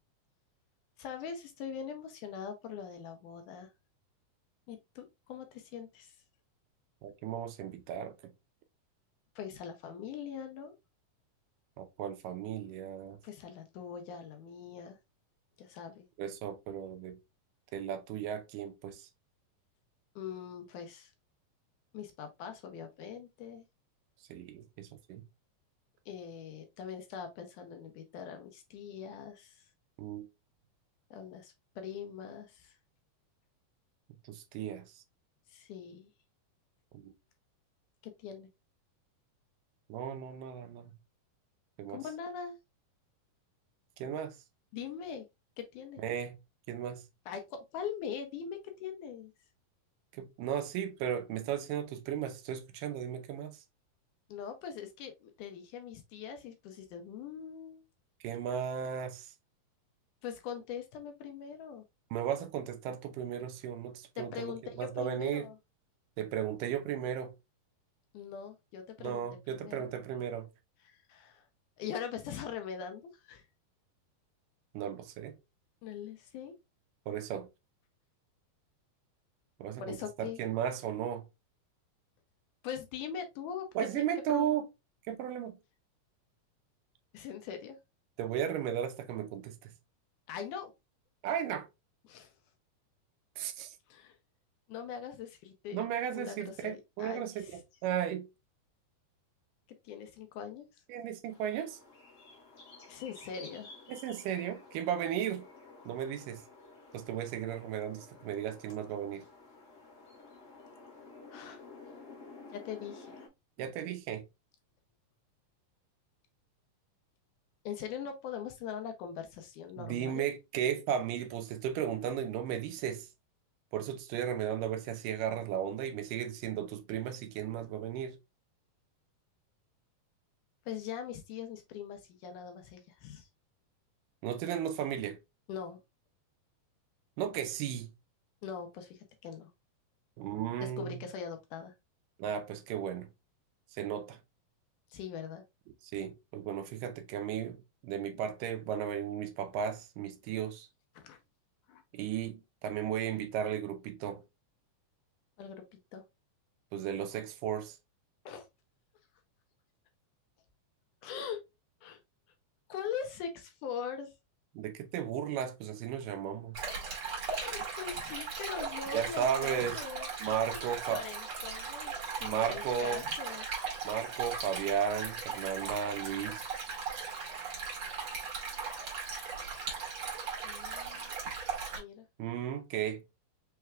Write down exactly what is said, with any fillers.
Sabes, estoy bien emocionada por lo de la boda. ¿Y tú cómo te sientes? ¿A quién vamos a invitar? ¿O qué? Pues a la familia, ¿no? ¿A cuál familia? Pues a la tuya, a la mía, ya sabes. Eso, pero de, de la tuya, ¿a quién? Pues, Mm, pues mis papás, obviamente. sí, eso sí. Eh, también estaba pensando en invitar a mis tías, Mm, a unas primas. tus tías. Sí, Mm, ¿qué tiene? No, no, nada, nada. ¿Qué ¿Cómo más? nada? ¿Quién más? Dime, ¿qué tiene? Eh, ¿quién más? Ay, cu- ¿cuál me? Dime qué tienes. ¿Qué? No, sí, pero me estabas diciendo tus primas, estoy escuchando, dime qué más. No, pues es que te dije mis tías y pusiste, "Mm". ¿Qué más? Pues contéstame primero. ¿Me vas a contestar tú primero, sí o no? Te estoy Te preguntando quién pregunté yo más va a venir. primero. Te pregunté yo primero. No, yo te pregunté No, yo te primero. pregunté primero. ¿Y ahora me estás arremedando? No lo sé. No le sé. Por eso. ¿Me vas a ¿Por eso contestar qué? quién más o no? Pues dime tú, Pues porque dime qué problema. tú, ¿qué problema? ¿Es en serio? Te voy a remedar hasta que me contestes. Ay, no. Ay, no, No me hagas no decirte me hagas una grosería. decirte una Ay, grosería. es- Ay, que tienes cinco años. ¿tienes cinco años? ¿Es en serio? ¿Es en serio? ¿Quién va a venir? No me dices. Entonces te voy a seguir remedando hasta que me digas quién más va a venir. Ya te dije. Ya te dije. ¿En serio no podemos tener una conversación normal? Dime qué familia, pues te estoy preguntando y no me dices. Por eso te estoy remedando a ver si así agarras la onda y me sigues diciendo tus primas y quién más va a venir. Pues ya mis tías, mis primas y ya nada más ellas. No tienen más familia. No, No que sí. no, pues fíjate que no. Descubrí que Mm, soy adoptada. ah, pues qué bueno. Se nota. Sí, ¿verdad? Sí, pues bueno, fíjate que a mí, de mi parte, van a venir mis papás, mis tíos y también voy a invitar al grupito, Al grupito. pues de los X-Force. ¿Cuál es X-Force? ¿De qué te burlas? Pues así nos llamamos. Pues sí, pero no, Ya no sabes, puedo. Marco, Fa- cuarenta y Marco, treintaños. Marco, Fabián, Fernanda, Luis. Mm, mira, Mm, ¿qué?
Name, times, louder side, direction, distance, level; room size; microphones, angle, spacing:
voice 1, 1.0-3.7 4.7-6.2 9.4-10.7 13.2-15.0 15.6-16.1 20.2-21.1 21.9-23.7 26.1-29.7 31.1-32.8 35.5-36.1 38.0-38.5 41.9-42.6 44.7-45.3 45.6-46.0 47.3-49.3 54.3-57.8 60.2-61.8 64.2-65.5 68.1-69.7 70.9-71.5 71.8-73.4 75.8-76.5 79.8-80.4 82.6-83.7 84.0-84.1 84.3-84.6 87.1-87.8 90.3-90.7 92.1-92.3 93.9-94.2 94.7-95.8 96.1-97.5 99.8-100.7 102.9-103.7 111.3-111.6 112.5-113.1 117.7-120.2 130.7-133.3 135.5-135.8 138.4-139.5 140.6-141.7 144.9-145.4 151.0-151.2 151.7-151.8 155.4-155.6 155.9-156.0 158.3-158.5 161.0-161.4 161.8-162.0 162.7-164.1 167.3-170.1 170.9-173.5 180.4-181.1 181.8-182.1, left 7 dB, 80° left, 2.0 m, -42 dB
voice 2, 7.0-8.2 11.8-13.2 16.2-17.2 17.7-19.1 24.3-25.2 30.0-30.3 34.3-35.0 36.9-37.1 39.9-40.9 41.8-42.0 44.0-44.4 46.0-46.4 46.7-47.1 50.2-53.6 58.2-59.3 62.1-65.5 66.2-67.3 69.0-70.5 74.7-75.4 77.1-77.5 79.6-81.2 83.8-84.6 85.1-85.5 88.2-89.7 91.2-91.7 93.4-93.7 95.7-98.3 100.9-101.8 103.9-105.5 105.9-106.4 106.9-109.2 113.6-114.2 119.8-123.1 123.7-128.2 134.2-135.2 137.2-137.9 140.2-141.0 142.2-143.1 143.7-144.2 145.8-150.7 151.9-154.2 156.7-157.8 164.6-166.6 168.9-169.8 170.2-171.0 172.2-173.0 173.8-176.4 182.2-183.0, right 9 dB, 80° right, 2.2 m, -35 dB
sound 1, 101.3-113.3, left 3 dB, 45° left, 1.3 m, -53 dB
Stream, 166.5-181.8, right 5 dB, 50° right, 2.2 m, -38 dB
5.6 x 3.2 x 2.2 m
omnidirectional pair, 3.9 m